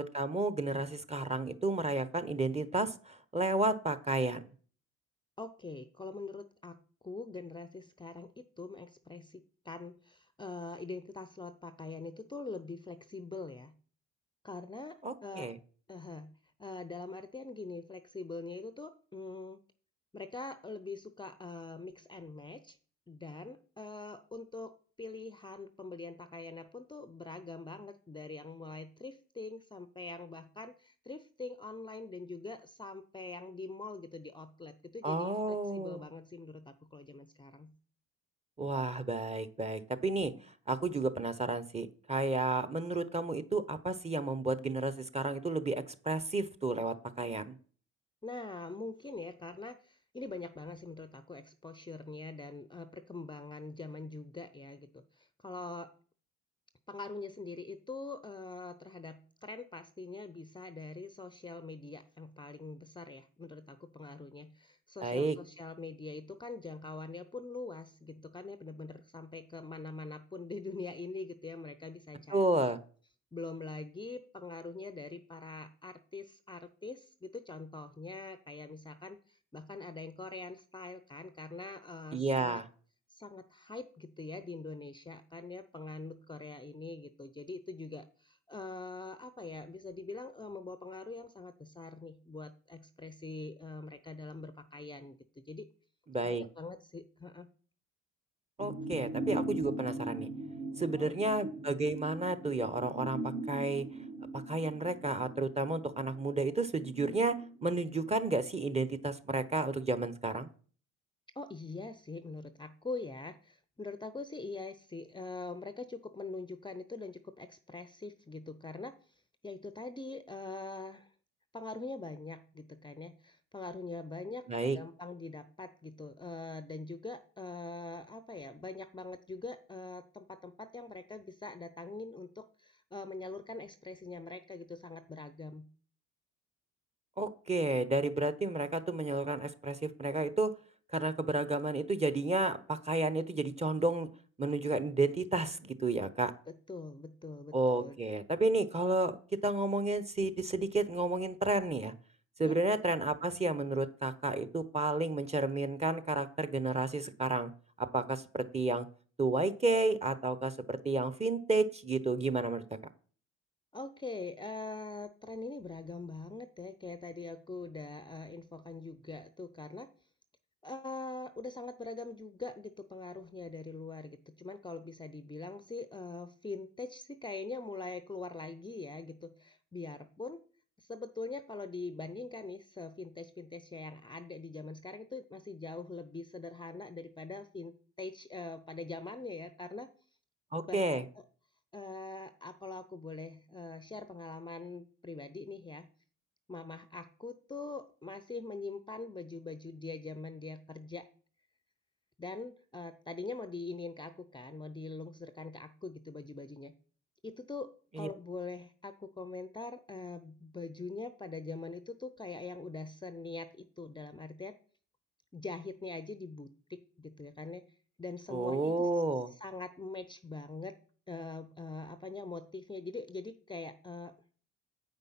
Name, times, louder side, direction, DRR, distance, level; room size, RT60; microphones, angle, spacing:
voice 1, 0.0-4.4 15.0-15.5 35.0-36.0 38.6-40.3 40.7-47.6 65.0-65.4 72.3-72.8 82.1-82.7 96.1-96.4 98.6-100.3 100.8-103.9 104.3-110.5 124.5-124.8 137.2-140.5 140.9-144.1 144.4-146.3 147.5-149.1 149.4-151.9 152.4-157.5 157.8-158.9 159.2-162.8 190.5-191.0 207.9-208.1 218.3-219.3, right 2 dB, 20° right, 12 dB, 1.0 m, -32 dB
voice 2, 5.4-13.7 14.4-15.5 15.9-16.3 16.6-19.6 20.1-22.8 23.1-37.7 48.2-55.9 56.9-72.6 73.3-82.6 83.1-95.6 96.2-97.5 100.8-101.2 111.4-119.0 119.4-121.1 121.5-135.7 146.5-148.0 152.4-152.5 163.7-169.9 170.6-180.4 180.8-189.9 190.7-191.2 191.7-195.9 196.5-201.1 202.2-206.7 207.2-214.6 215.3-217.6 218.0-218.9 219.4-220.8 221.1-224.2, left 3 dB, 15° left, 13 dB, 0.6 m, -44 dB
sound 1, 98.6-108.4 108.8-108.9, right 2 dB, 55° right, 2.1 m, -40 dB
8.2 x 5.3 x 5.8 m, 0.43 s
hypercardioid pair, 55°, 34 cm